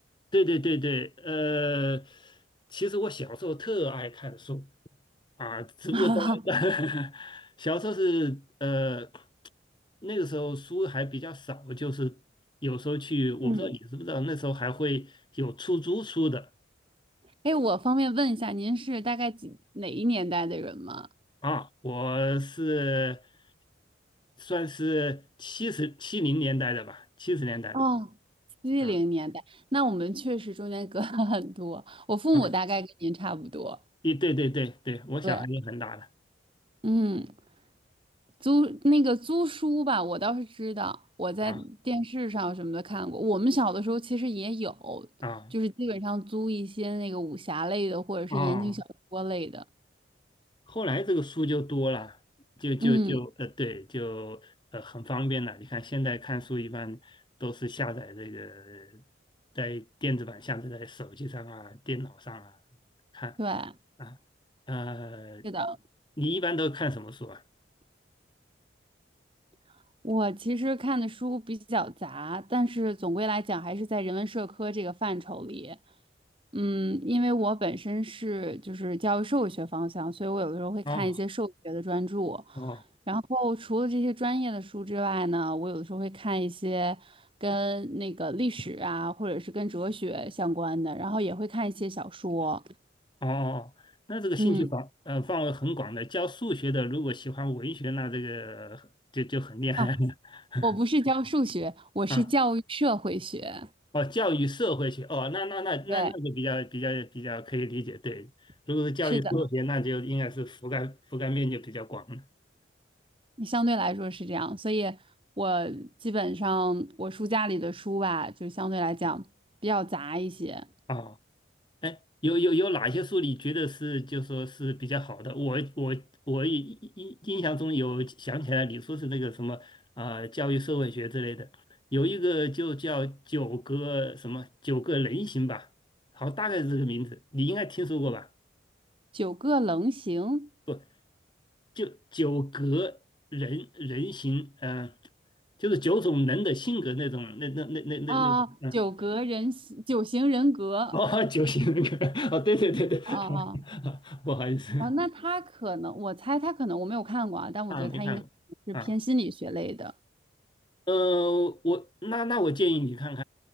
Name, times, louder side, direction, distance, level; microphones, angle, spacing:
voice 1, 0.3-2.3 2.7-4.7 5.4-9.2 10.0-12.2 12.6-16.5 21.4-23.2 24.4-27.8 28.8-28.9 32.3-32.5 34.0-36.1 41.4-41.6 45.2-45.5 48.3-48.7 50.7-52.2 52.6-58.9 59.6-62.5 63.1-63.4 64.0-64.2 64.7-65.5 66.2-67.4 80.9-81.1 82.6-82.8 93.2-93.7 94.1-98.9 99.1-100.7 102.1-102.2 103.9-108.3 108.7-112.2 120.9-121.1 121.8-131.5 131.9-135.7 136.2-138.3 140.7-140.8 141.8-143.0 143.3-144.9 145.6-148.7 150.9-154.9 157.7-158.3 158.7-158.9 160.9-163.2, left 1 dB, 25° left, 6.0 m, -30 dB
voice 2, 5.9-6.4 13.4-13.7 17.4-21.1 27.7-28.1 28.6-33.8 35.2-35.4 36.8-37.3 38.4-45.1 45.5-48.8 49.1-49.6 52.8-53.2 63.4-63.7 65.4-65.8 70.0-75.8 76.5-82.6 83.1-87.0 87.4-92.6 94.4-94.7 99.8-99.9 100.6-103.7 105.9-106.1 109.0-109.3 113.4-115.0 115.4-119.2 119.6-120.7 139.1-140.5 148.1-151.0 153.1-153.6 154.8-158.2 158.7-159.9, right 1 dB, 30° right, 6.5 m, -29 dB
head